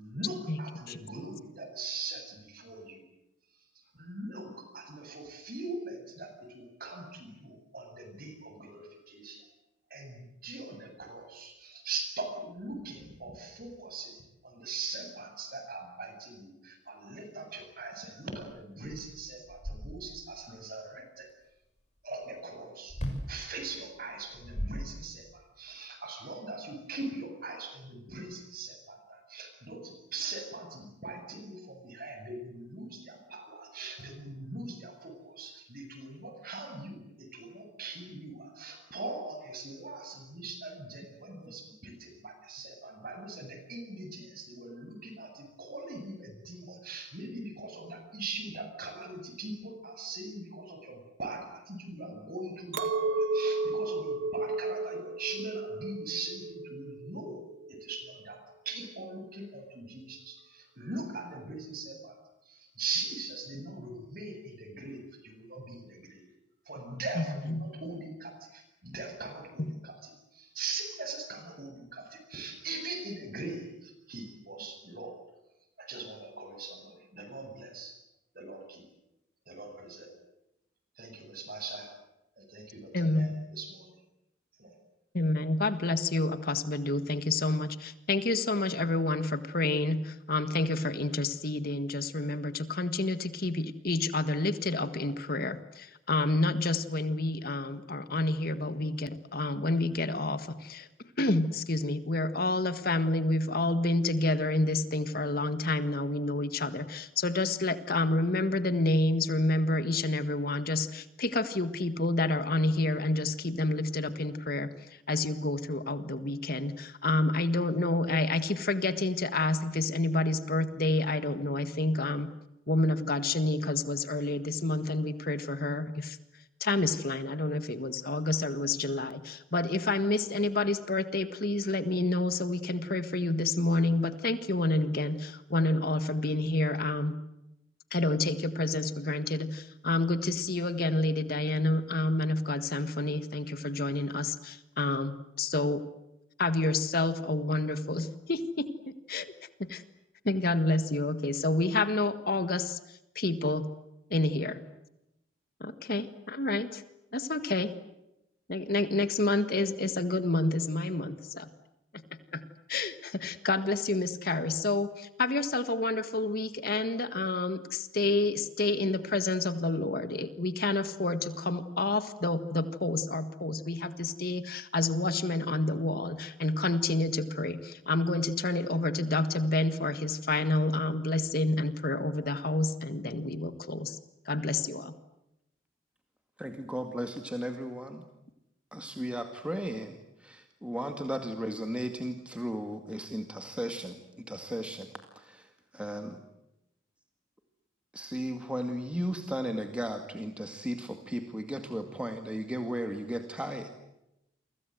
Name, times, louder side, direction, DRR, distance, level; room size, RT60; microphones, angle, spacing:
voice 1, 0.0-3.0 3.9-9.4 9.9-14.1 14.4-21.3 22.0-23.0 23.3-57.4 57.8-58.4 58.6-62.2 62.5-66.2 66.7-69.9 70.3-75.2 75.8-77.9 78.3-78.8 79.5-80.1 81.0-81.9 82.4-83.8 84.6-84.7, right 3 dB, 50° right, 6 dB, 8.0 m, -41 dB
sound 1, 18.4-18.5 18.8-20.3 22.9-23.3 24.2-25.4, equal, 35° left, 6.3 m, -37 dB
Chink clink, 52.7-58.1, right 3 dB, 85° right, 2.4 m, -33 dB
voice 2, 67.2-67.7 82.9-83.4 85.1-100.9 101.2-122.3 122.7-126.2 126.6-137.2 137.9-145.8 146.4-149.3 149.6-149.8 150.2-153.7 154.1-154.6 155.6-156.8 157.1-157.7 158.5-161.5 161.9-162.0 162.3-162.4 162.7-184.0 184.3-184.9, left 2 dB, 50° left, 12 dB, 1.7 m, -29 dB
voice 3, 186.4-188.0 188.7-194.9 195.2-195.5 195.7-196.2 197.9-203.7, equal, 5° right, 5 dB, 2.1 m, -35 dB
30.0 x 24.0 x 7.9 m, 0.87 s
head